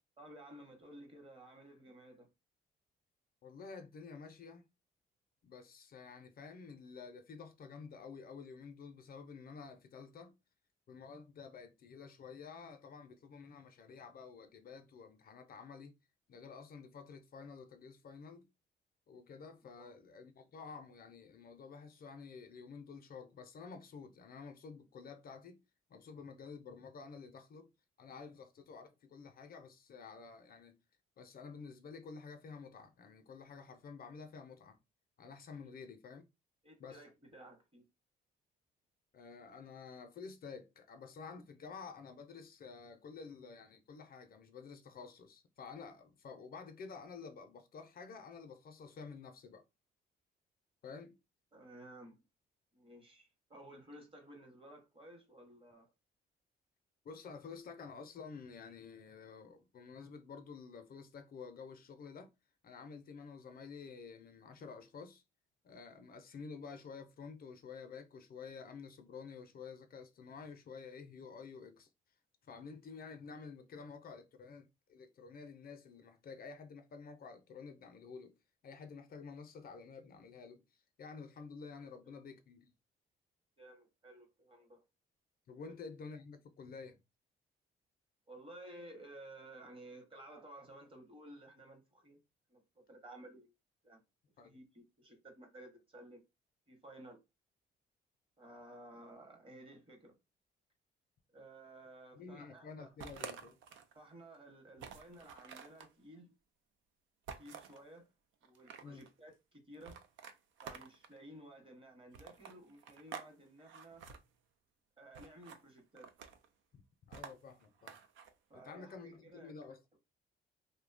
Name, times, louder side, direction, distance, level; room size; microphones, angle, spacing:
voice 1, 0.2-2.3 19.8-19.9 35.6-35.7 36.6-37.8 51.5-52.2 52.7-55.9 81.8-81.9 83.6-84.8 85.6-85.7 88.3-92.2 92.5-93.5 93.8-94.0 94.4-96.2 96.7-97.2 98.4-100.1 101.3-102.9 103.9-106.4 107.4-108.1 108.4-110.0 110.6-114.0 115.0-116.3 118.5-119.6, right 1 dB, 25° right, 1.0 m, -55 dB
voice 2, 3.4-4.7 5.4-10.4 10.9-16.0 16.3-18.5 19.1-25.6 25.9-27.7 28.0-30.8 31.2-34.8 35.2-36.2 36.8-37.0 39.1-49.6 50.8-51.2 57.0-62.3 62.6-65.2 65.6-71.9 72.4-78.3 78.6-82.7 85.5-87.0 94.4-94.6 102.1-103.6 108.8-109.1 117.0-118.0 118.5-119.8, left 5 dB, 50° left, 0.5 m, -50 dB
sound 1, 103.0-103.9 104.3-104.4 104.8-105.9 107.3-107.8 108.4-109.1 109.8-111.2 112.1-113.3 113.6-114.2 115.1-115.6 116.0-116.5 117.1-118.3, right 7 dB, 80° right, 0.4 m, -50 dB
2.7 x 2.1 x 2.4 m
cardioid pair, 90°, 20 cm